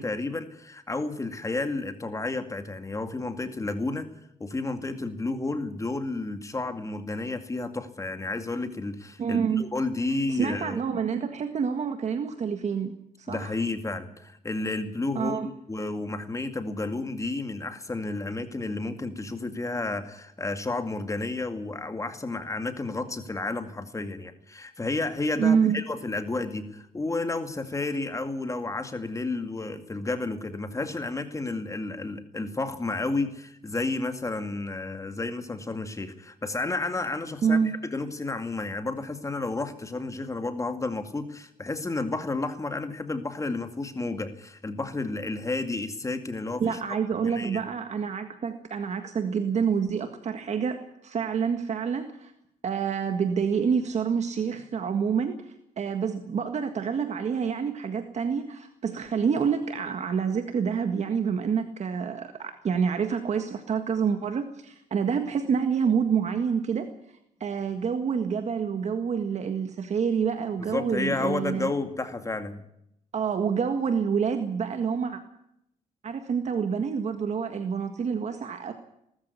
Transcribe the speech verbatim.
تقريبا او في الحياه الطبيعيه بتاعتها. يعني هو في منطقه اللاجونه وفي منطقه البلو هول، دول الشعب المرجانيه فيها تحفه. يعني عايز اقول لك ال- البلو امم هول دي سمعت آه، عنهم ان انت تحس ان هما مكانين مختلفين، ده صح؟ حقيقي فعلا. ال- البلو هول اه. و- ومحمية أبو جالوم دي من أحسن الأماكن اللي ممكن تشوفي فيها آه، شعاب مرجانية و- وأحسن أماكن غطس في العالم حرفيا يعني. فهي هي دهب حلوة امم في الأجواء دي، ولو سفاري أو لو عشا بالليل و- في الجبل وكده. ما فيهاش الأماكن ال- ال- ال- الفخمة قوي زي مثلا آه، زي مثلا شرم الشيخ. بس أنا أنا أنا شخصيا بحب امم جنوب سيناء عموما. يعني برضه حاسس إن أنا لو رحت شرم الشيخ أنا برضه هفضل مبسوط. بحس ان البحر الاحمر، انا بحب البحر اللي ما فيهوش موجه، البحر ال- الهادي الساكن اللي هو فيه لا، شعاب عايزه اقول لك مرجانيه. بقى، انا عكسك انا عكسك جدا، ودي اكتر حاجه فعلا فعلا آه بتضايقني في شرم الشيخ عموما. آه بس بقدر اتغلب عليها يعني بحاجات تانية. بس خليني اقول لك على ذكر دهب، يعني بما انك آه يعني عارفها كويس، رحتها كذا مرة. انا دهب بحس انها ليها مود معين كده. آه جو الجبل وجو ال- السفاري بقى وجو بالظبط، هي ال هو ده ال الجو بتاعها فعلا. اه وجو الولاد بقى اللي هم، عارف انت، والبنات برضو اللي هو البناطيل الواسعة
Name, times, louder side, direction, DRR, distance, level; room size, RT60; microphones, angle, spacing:
voice 1, 0.0-4.1 4.4-10.8 13.3-15.4 15.7-46.8 47.3-47.6 70.7-72.6, left 2 dB, 20° left, 8 dB, 2.2 m, -31 dB
voice 2, 9.2-9.6 10.3-12.9 13.2-13.6 15.2-15.5 25.4-25.8 37.4-37.7 46.6-52.3 52.6-66.9 67.4-71.7 73.1-75.2 76.0-78.7, right 6 dB, 55° right, 7 dB, 1.7 m, -27 dB
19.5 x 13.5 x 9.8 m, 0.76 s
cardioid pair, 100°, 14 cm